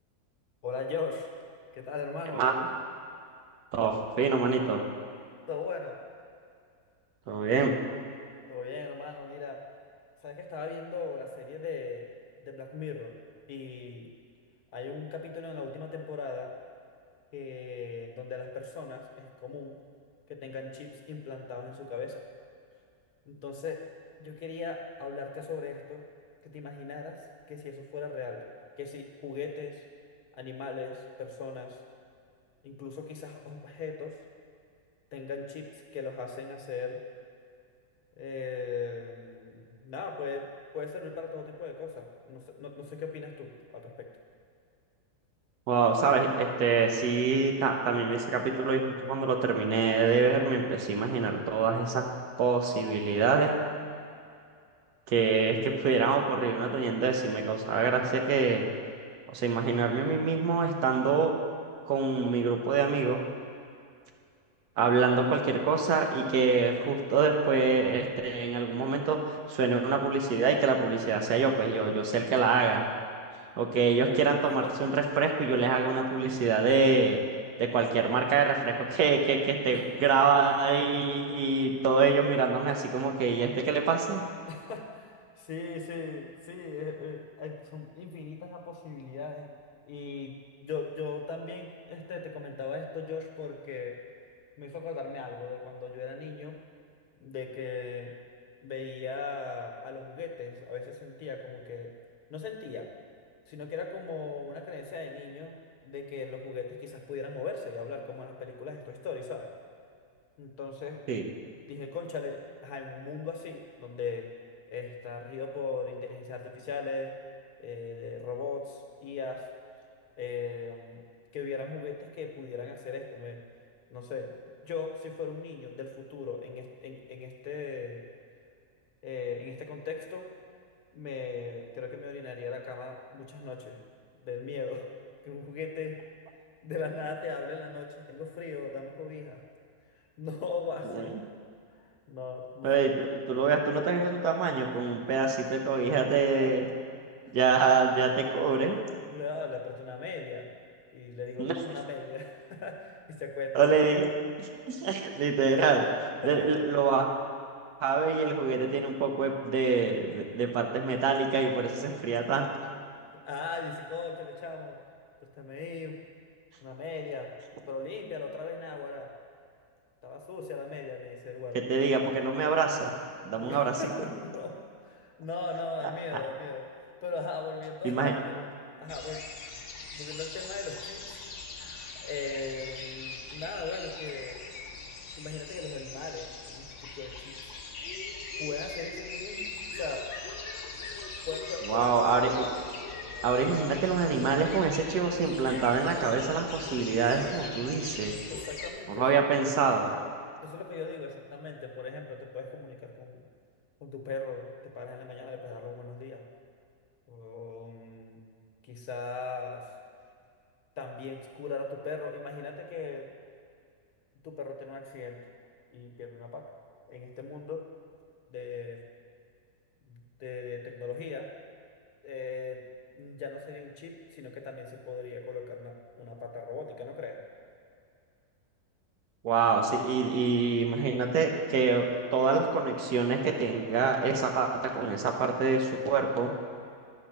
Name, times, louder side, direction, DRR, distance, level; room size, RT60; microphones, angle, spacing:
voice 1, 0.6-1.3 1.7-2.4 5.5-6.0 8.5-9.6 10.2-12.1 12.4-13.1 13.5-14.1 14.7-16.5 17.3-19.8 20.3-22.2 23.3-23.8 24.2-26.0 26.4-27.2 27.5-28.4 28.8-29.8 30.4-31.8 32.6-34.2 35.1-37.0 38.2-40.5 40.7-44.1 74.5-74.7 79.7-79.9 84.5-89.5 89.9-90.3 90.6-94.0 94.6-96.6 97.2-98.1 98.6-101.9 102.3-102.9 103.5-105.6 105.8-109.5 110.4-111.0 111.6-114.3 114.7-117.1 117.6-119.4 120.2-121.0 121.3-123.4 123.9-124.3 124.6-128.0 129.0-130.3 130.9-133.8 134.2-134.9 135.2-136.0 136.6-139.4 140.2-141.1 142.1-142.9 146.1-146.5 149.1-150.5 150.9-153.8 156.2-156.5 163.2-164.8 165.4-166.0 166.6-167.3 167.7-169.1 170.0-171.6 173.4-174.5 174.8-176.7 177.0-178.5 178.8-179.2 179.9-181.2 181.6-184.4 185.1-187.5 188.4-189.4 189.7-190.0 191.2-192.0 198.3-199.3 200.4-203.3 203.8-204.5 204.7-206.2 207.1-208.2 208.6-209.7 210.8-213.1 214.2-215.2 215.7-216.4 216.9-217.6 218.3-218.8 219.9-221.3 222.0-222.6 222.9-227.2, left 5 dB, 75° left, 3 dB, 1.3 m, -38 dB
voice 2, 2.3-2.7 3.7-4.8 7.3-7.8 45.7-52.1 52.4-53.6 55.1-58.7 59.3-61.3 61.9-63.2 64.8-69.2 69.5-72.8 73.6-77.2 77.6-84.2 111.1-111.2 140.9-141.0 142.6-146.7 147.3-148.8 151.4-151.5 153.5-154.1 154.4-155.9 156.2-157.1 157.8-162.5 171.7-173.0 173.2-173.7 177.8-178.1 191.7-192.5 193.2-198.2 198.9-200.0 229.2-231.9 232.1-236.3, right 5 dB, 80° right, 4 dB, 1.3 m, -26 dB
sound 1, 178.9-198.7, left 4 dB, 60° left, 1.0 m, -41 dB
9.9 x 4.5 x 5.9 m, 2.3 s
omnidirectional pair, 1.6 m